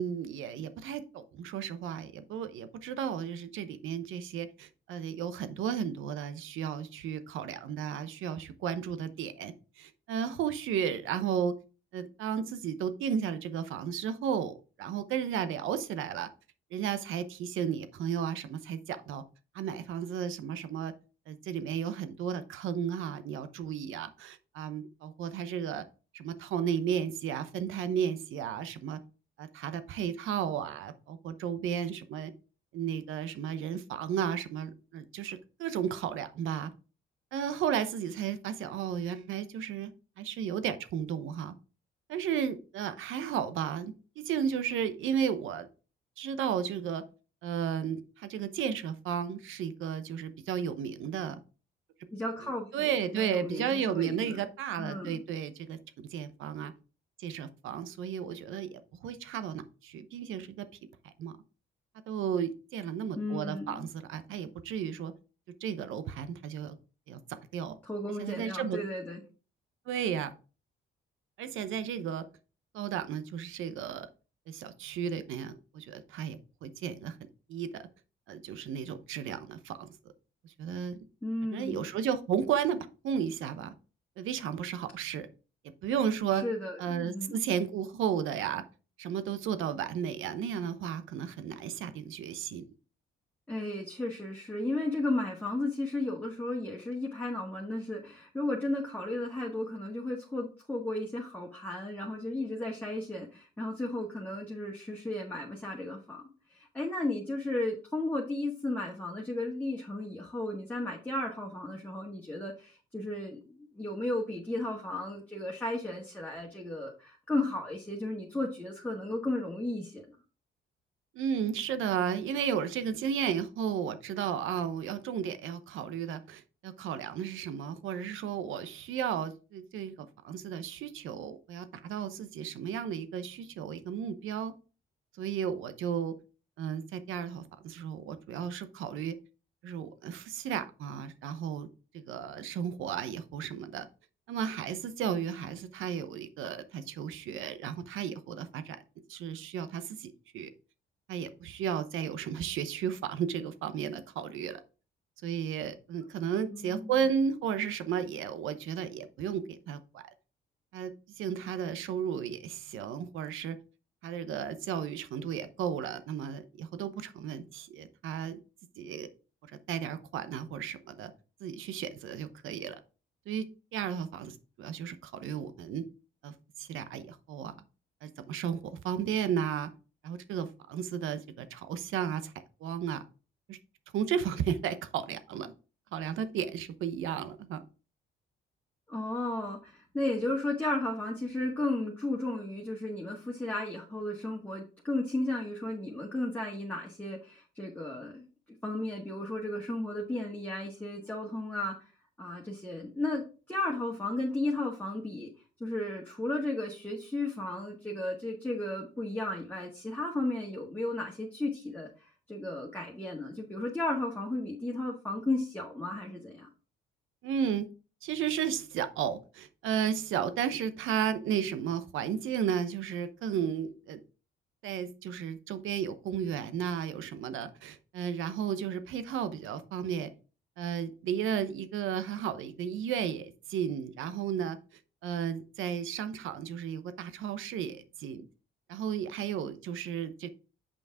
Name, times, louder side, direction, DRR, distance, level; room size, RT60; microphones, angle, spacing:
voice 1, 0.0-11.5 11.9-16.3 16.7-19.2 19.5-20.9 21.3-25.8 26.1-29.0 29.4-32.3 32.7-36.7 37.3-39.9 40.2-41.5 42.1-45.7 46.2-47.0 47.4-51.4 52.7-56.7 57.2-60.7 61.0-61.4 62.1-65.1 65.6-66.8 67.1-67.2 67.5-67.8 68.2-68.8 69.9-70.3 71.4-72.2 72.7-74.1 74.5-77.2 77.5-77.8 78.3-79.9 80.4-81.0 81.5-83.7 84.2-85.3 85.8-86.4 86.8-88.6 89.0-92.6 121.1-134.5 135.2-136.1 136.6-139.2 139.6-141.7 141.9-143.9 144.3-148.8 149.1-150.5 151.1-154.6 155.2-160.0 160.7-163.6 164.0-168.4 168.8-169.1 169.5-171.1 171.4-172.8 173.3-173.5 173.7-175.9 176.2-177.5 178.0-179.7 180.0-182.3 182.6-183.0 183.5-183.6 183.9-185.5 185.9-187.6 217.2-217.7 218.0-224.0 224.6-230.1 230.6-234.6 235.0-238.2 238.7-240.3, right 8 dB, 85° right, 12 dB, 0.8 m, -34 dB
voice 2, 52.1-54.4 54.8-55.2 63.2-63.9 67.8-69.2 81.2-81.9 86.3-87.5 93.5-106.2 106.5-120.1 156.5-157.0 188.9-198.3 198.6-201.7 202.2-205.3 205.6-216.5, left 2 dB, 10° left, -2 dB, 1.7 m, -34 dB
7.1 x 5.4 x 3.5 m, 0.35 s
cardioid pair, 90°, 20 cm